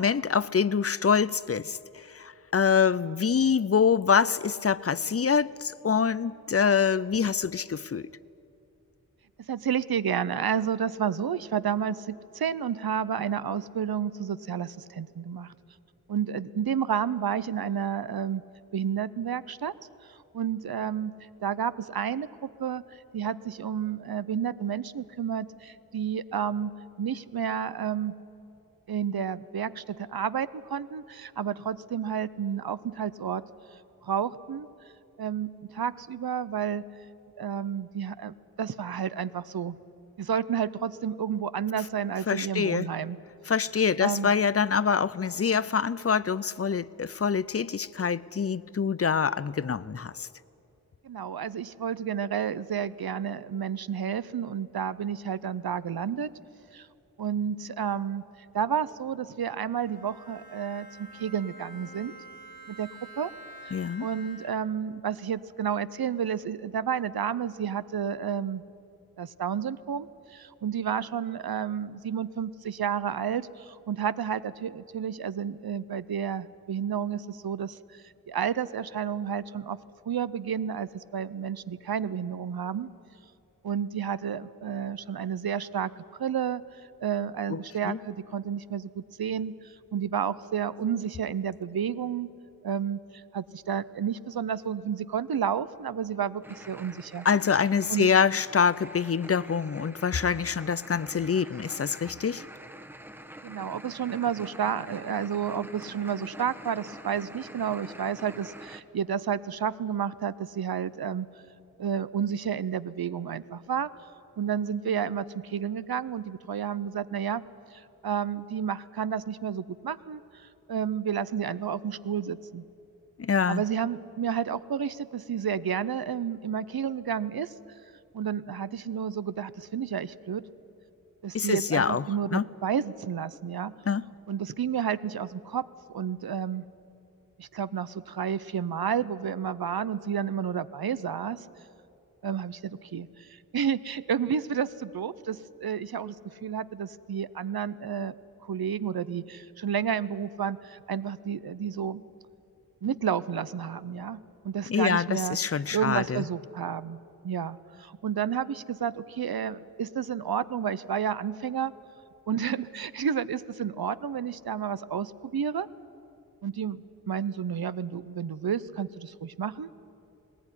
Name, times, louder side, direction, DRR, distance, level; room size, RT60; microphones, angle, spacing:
voice 1, 0.0-8.1 42.3-42.9 43.5-50.3 63.7-64.1 87.5-87.6 87.8-88.0 97.2-102.4 123.2-123.6 131.3-132.0 132.3-132.4 133.9-134.0 154.7-156.2, left 6 dB, 40° left, 19 dB, 0.5 m, -25 dB
voice 2, 9.5-15.5 16.1-18.4 18.7-19.7 20.3-21.1 21.4-22.8 23.1-26.7 27.0-28.1 28.9-33.4 34.0-34.7 35.2-36.8 37.4-39.8 40.2-43.2 44.0-44.3 51.0-56.3 56.7-56.9 57.2-58.2 58.5-62.1 62.7-62.9 63.2-63.3 63.6-63.7 64.0-68.6 69.2-79.8 80.1-82.9 83.6-85.9 86.2-86.6 87.0-89.6 89.9-92.3 92.6-97.3 97.9-98.1 103.4-111.3 111.8-113.9 114.4-117.4 117.7-122.6 123.5-127.5 128.1-130.4 131.2-133.7 134.3-135.6 135.9-136.7 137.4-141.5 142.2-146.2 146.4-148.2 148.4-152.0 152.8-155.4 155.7-161.7 162.3-165.7 166.4-169.7, right 8 dB, 85° right, 16 dB, 0.6 m, -31 dB
Bowed string instrument, 59.8-64.8, right 1 dB, 90° left, 2.3 m, -48 dB
sound 1, 96.4-108.8, equal, 5° right, 1.1 m, -46 dB
19.0 x 19.0 x 9.8 m, 2.8 s
wide cardioid pair, 55°, 36 cm